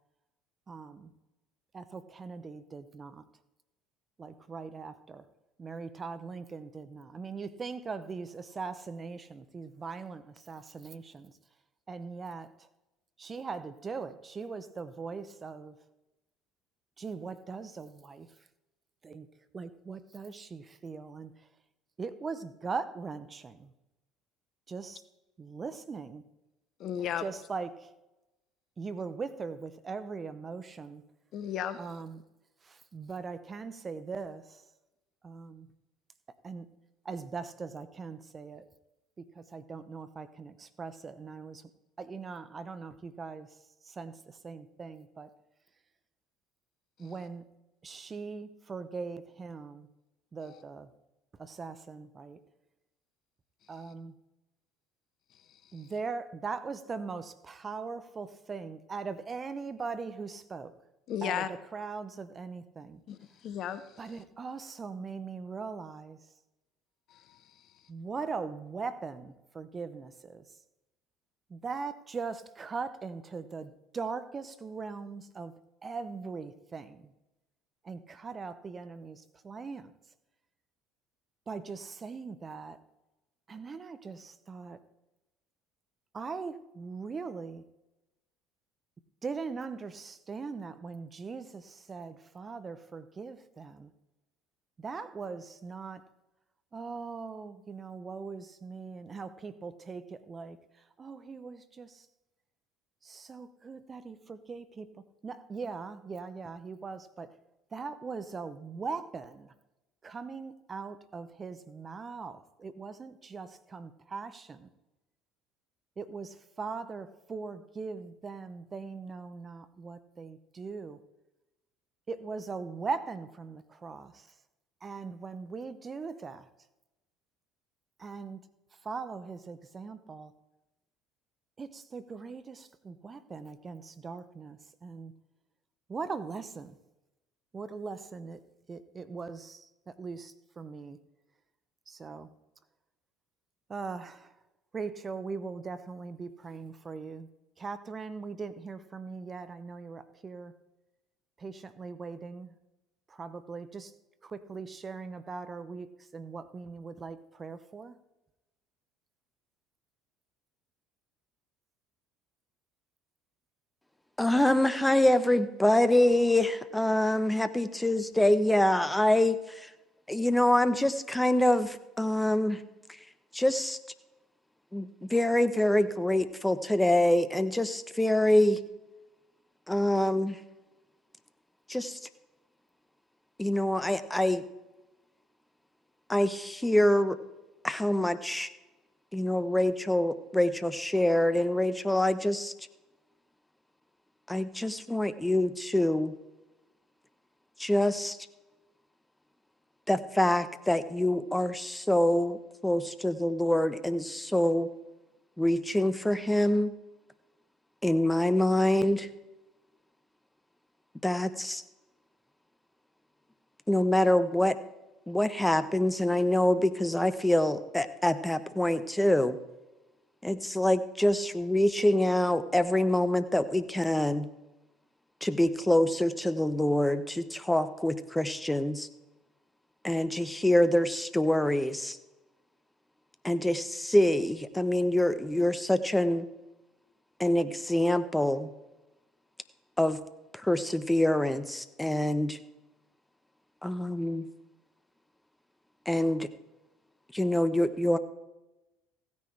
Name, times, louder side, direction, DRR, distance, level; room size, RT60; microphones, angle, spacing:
voice 1, 0.7-1.1 1.7-3.2 4.2-5.2 5.6-11.3 11.9-12.5 13.2-15.7 17.0-18.3 19.0-19.3 19.5-21.3 22.0-23.7 24.7-25.0 25.4-26.2 27.2-27.9 28.8-31.0 31.8-32.2 32.6-34.6 35.2-35.7 36.4-36.7 37.0-38.6 39.3-41.7 42.0-43.5 43.9-45.3 47.0-47.4 47.8-49.9 50.3-50.9 51.4-52.4 53.7-54.2 55.7-60.7 61.2-61.5 61.7-63.0 64.0-66.2 67.9-70.4 71.5-75.5 75.8-77.1 77.8-79.9 81.5-82.8 83.5-84.8 86.1-87.6 89.2-93.9 94.8-96.0 96.7-100.6 101.0-102.0 103.0-104.9 105.2-107.3 107.7-109.5 110.0-114.7 116.0-121.0 122.1-124.3 124.8-126.5 128.0-128.4 128.8-130.3 131.6-135.1 135.9-136.7 137.5-138.4 138.7-141.0 141.9-142.3 143.7-144.3 144.7-147.3 147.6-150.5 151.4-152.5 153.1-153.9 154.2-155.9 156.1-157.9, right 4 dB, 30° right, 13 dB, 0.9 m, -40 dB
voice 2, 26.8-27.2 31.3-31.8 50.4-50.6 53.8-53.9 61.1-61.5 63.1-64.1 67.1-67.5, left 9 dB, 55° left, 14 dB, 0.8 m, -35 dB
voice 3, 164.2-169.7 170.1-172.6 173.3-173.8 174.7-178.6 179.7-180.4 181.7-182.0 183.4-184.4 186.1-187.2 187.6-188.5 189.1-192.5 194.3-196.1 197.6-198.2 199.9-204.7 205.4-206.7 207.8-209.1 211.0-211.6 213.7-214.6 215.1-219.4 220.2-224.3 225.2-228.9 229.8-232.0 233.2-236.3 237.2-238.5 239.8-240.0 240.3-242.4 243.6-244.2 245.9-246.3 247.1-248.0, left 1 dB, 10° left, 12 dB, 1.0 m, -25 dB
16.0 x 9.6 x 3.3 m, 0.98 s
hypercardioid pair, 65°, 0 cm